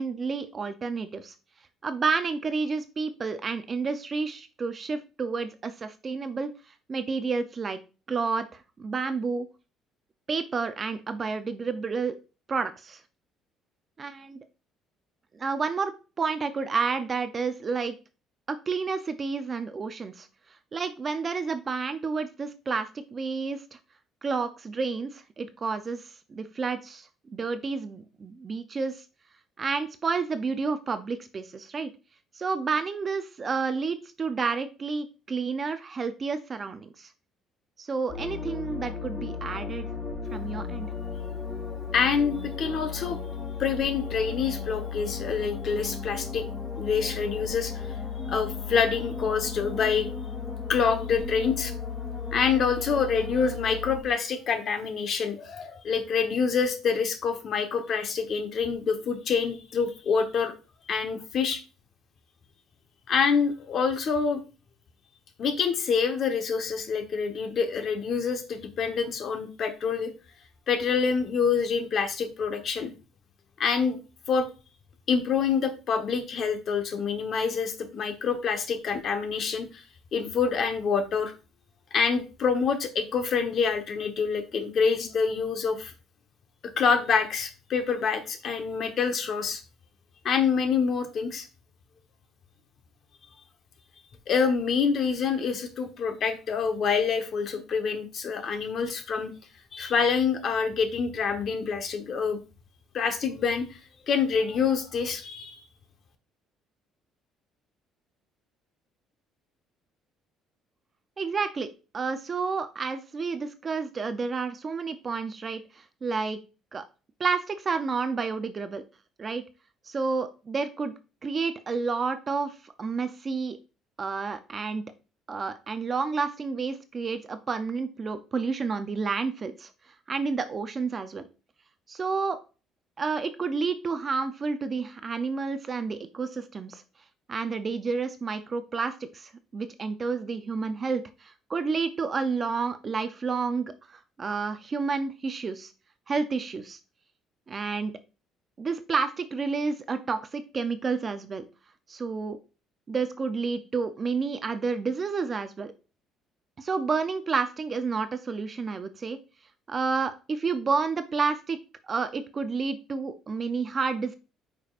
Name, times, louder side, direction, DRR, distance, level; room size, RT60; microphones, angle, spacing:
voice 1, 0.0-1.3 1.8-6.5 6.9-7.8 8.1-9.5 10.3-12.1 12.5-13.0 14.0-14.4 15.3-17.9 18.5-20.3 20.7-23.8 24.2-29.0 29.6-31.9 32.4-37.1 37.8-39.9 40.3-40.9 111.2-116.4 116.7-116.8 117.2-118.8 119.2-119.4 119.9-120.9 121.2-123.6 124.0-124.8 125.3-129.7 130.1-131.2 131.9-132.4 133.0-136.8 137.3-145.7 146.1-146.8 147.5-147.9 148.6-151.4 151.9-152.4 152.9-155.7 156.6-159.2 159.7-161.6 161.9-164.2, right 4 dB, 25° right, 10 dB, 0.5 m, -30 dB
sound 1, 38.1-54.0, left 5 dB, 10° left, 1.1 m, -35 dB
voice 2, 41.9-43.2 43.6-46.4 46.8-47.9 48.3-50.1 50.7-51.7 52.3-60.5 60.9-61.6 63.1-64.4 65.4-70.1 70.7-72.9 73.6-74.0 74.3-74.5 75.1-79.8 80.1-81.3 81.9-85.9 86.8-89.6 90.2-91.5 94.3-99.3 99.7-102.4 102.9-103.7 104.1-105.6, left 6 dB, 40° left, 7 dB, 1.0 m, -26 dB
9.0 x 5.0 x 2.4 m, 0.32 s
cardioid pair, 175°, 0 cm